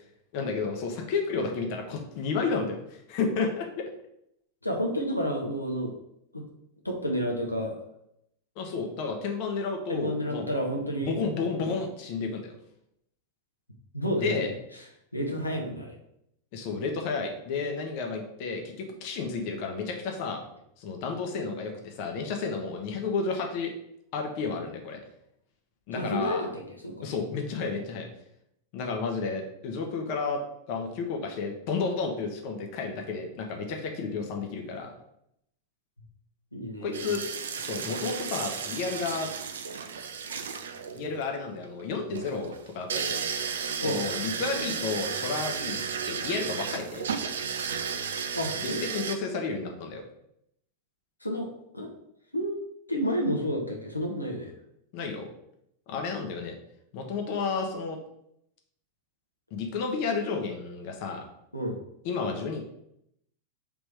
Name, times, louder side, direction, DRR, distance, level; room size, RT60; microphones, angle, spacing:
voice 1, 0.3-3.7 8.6-10.5 11.0-12.5 14.2-14.5 16.5-20.4 20.8-23.7 24.1-25.0 25.9-26.4 27.0-28.1 28.7-30.4 30.7-34.9 36.8-37.2 37.6-39.3 40.9-43.1 43.8-47.0 48.5-50.0 54.9-55.3 55.9-56.5 56.9-58.0 59.5-61.2 62.0-62.7, left 4 dB, 45° left, 3 dB, 0.7 m, -31 dB
voice 2, 4.6-5.9 6.3-6.4 6.8-7.8 9.9-11.2 11.5-11.8 13.9-14.4 15.1-16.0 25.9-27.1 36.5-37.1 43.8-44.0 48.3-48.8 51.2-51.5 51.7-51.9 52.3-52.6 52.9-54.5 61.5-61.8, equal, 85° left, 0 dB, 0.7 m, -30 dB
sound 1, 36.9-49.2, right 6 dB, 65° right, 0.4 m, -34 dB
3.5 x 3.0 x 4.6 m, 0.76 s
figure-of-eight pair, 90°, 0 cm